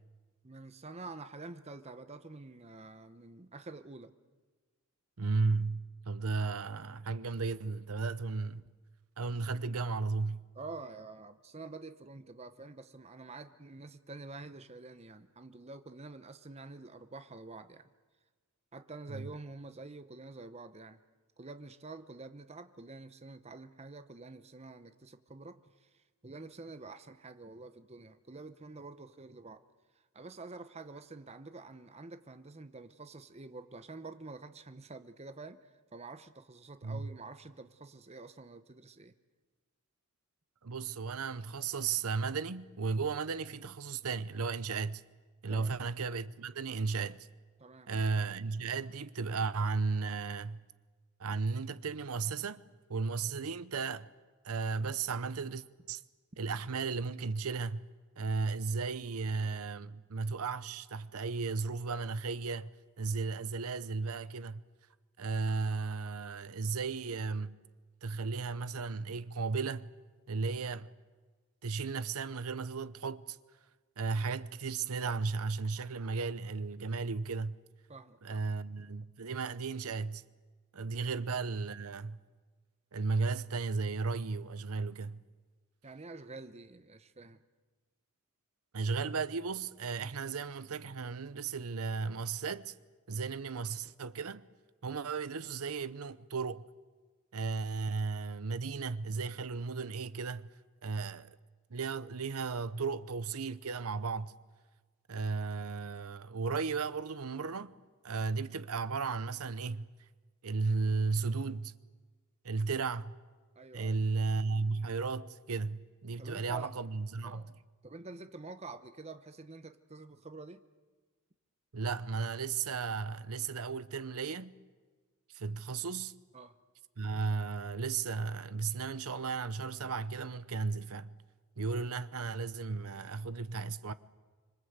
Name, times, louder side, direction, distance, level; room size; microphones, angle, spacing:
voice 1, 0.4-4.1 10.5-17.9 18.7-21.0 21.4-29.6 30.1-39.1 45.5-45.8 47.6-47.9 77.9-78.4 85.8-87.4 113.5-113.9 116.2-116.8 117.2-117.5 117.8-120.6 126.3-126.6, right 3 dB, 30° right, 0.9 m, -48 dB
voice 2, 5.2-8.6 9.2-10.4 19.1-19.3 36.8-37.1 40.6-45.0 45.4-47.3 47.9-50.6 51.2-52.6 52.9-54.1 54.4-56.0 56.4-57.9 58.2-62.7 63.0-64.6 65.2-67.6 68.0-69.9 70.3-70.9 71.6-73.4 74.0-77.6 78.2-80.2 80.7-82.2 82.9-85.2 88.7-92.7 93.1-94.4 94.8-96.6 97.3-100.5 100.8-101.4 101.7-104.3 105.1-107.7 108.0-109.9 110.4-111.7 112.4-113.2 113.7-117.5 121.7-124.5 125.3-126.1 127.0-131.1 131.6-133.9, right 4 dB, 80° right, 0.8 m, -35 dB
25.5 x 23.0 x 8.1 m
head